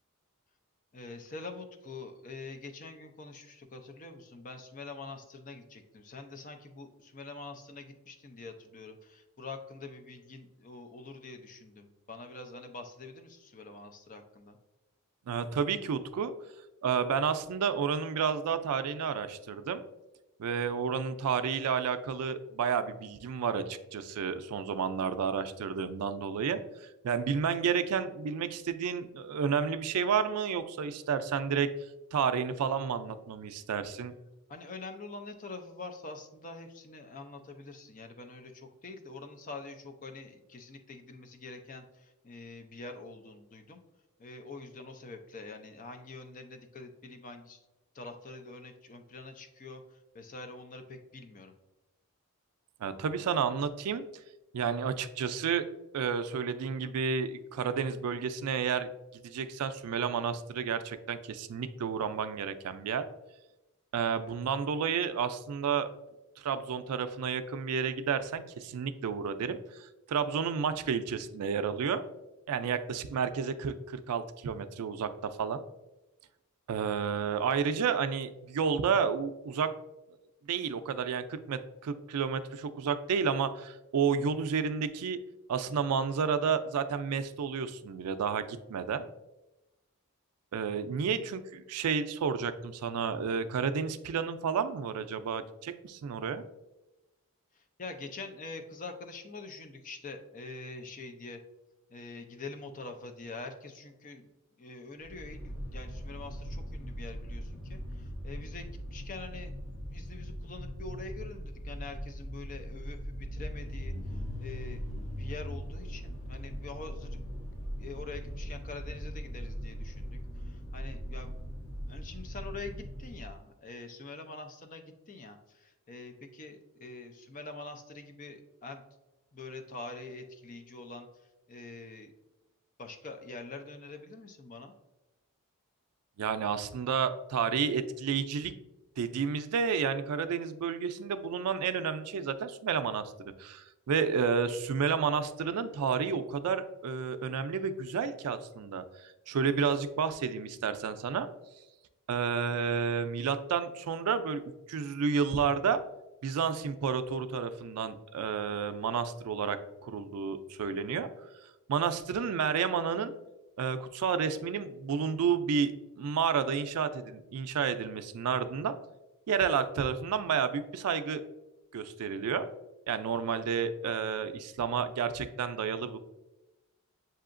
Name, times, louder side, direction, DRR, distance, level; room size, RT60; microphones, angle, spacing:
voice 1, 0.9-14.6 34.5-43.8 44.2-47.6 47.9-51.5 97.6-101.4 101.9-104.3 104.6-109.6 109.9-114.8 115.1-117.2 117.8-121.6 121.9-128.8 129.3-131.1 131.5-132.1 132.8-134.7, left 3 dB, 35° left, 6 dB, 0.5 m, -45 dB
voice 2, 15.3-16.3 16.8-19.8 20.4-31.7 32.1-34.1 52.8-54.1 54.5-55.7 55.9-58.9 59.2-63.0 63.9-65.9 66.4-72.0 72.5-75.6 76.7-79.7 80.5-85.2 85.5-89.0 90.5-96.4 136.2-138.5 139.0-151.3 152.1-154.4 154.7-155.8 156.2-161.1 161.7-163.1 163.6-168.7 169.3-171.2 171.7-172.4 172.9-176.0, right 6 dB, 85° right, 11 dB, 0.4 m, -31 dB
sound 1, 105.0-123.4, equal, 70° left, 0.7 m, -40 dB
7.5 x 2.7 x 2.5 m, 0.98 s
head